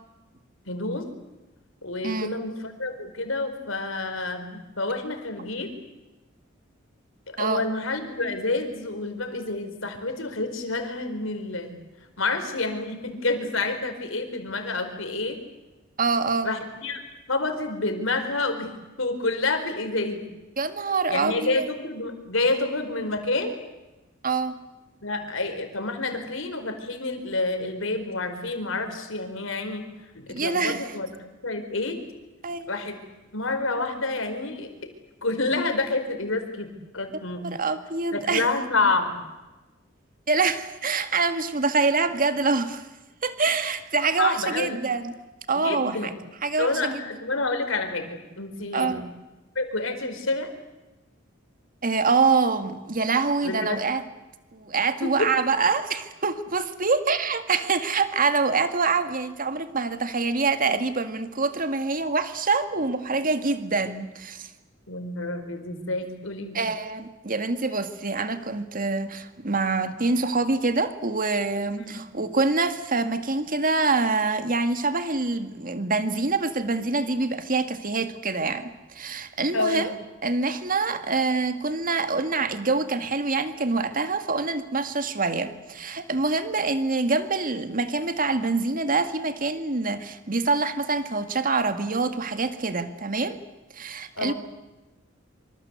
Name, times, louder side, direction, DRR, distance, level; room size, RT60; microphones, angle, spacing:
voice 1, 0.7-1.1 1.8-5.8 7.3-11.7 12.2-15.4 16.4-17.0 17.3-18.7 19.0-20.3 21.1-23.6 25.0-29.8 30.1-31.1 31.4-32.0 32.7-33.0 33.3-34.7 35.2-36.7 36.9-37.5 38.1-39.1 44.2-44.8 45.5-46.1 46.6-49.0 49.5-50.5 53.4-53.9 55.0-55.3 64.9-66.6 71.8-72.1 79.5-79.9 94.2-94.3, left 3 dB, 75° left, 7 dB, 4.6 m, -28 dB
voice 2, 16.0-16.5 20.6-21.7 24.2-24.5 30.3-30.8 32.4-32.7 37.4-38.5 40.3-42.8 43.2-45.1 45.5-46.1 46.4-47.0 48.7-49.0 51.8-54.0 54.5-64.5 66.5-79.9 80.2-93.4 93.7-94.3, right 4 dB, 45° right, 9 dB, 2.0 m, -25 dB
26.0 x 26.0 x 8.2 m, 1.1 s
head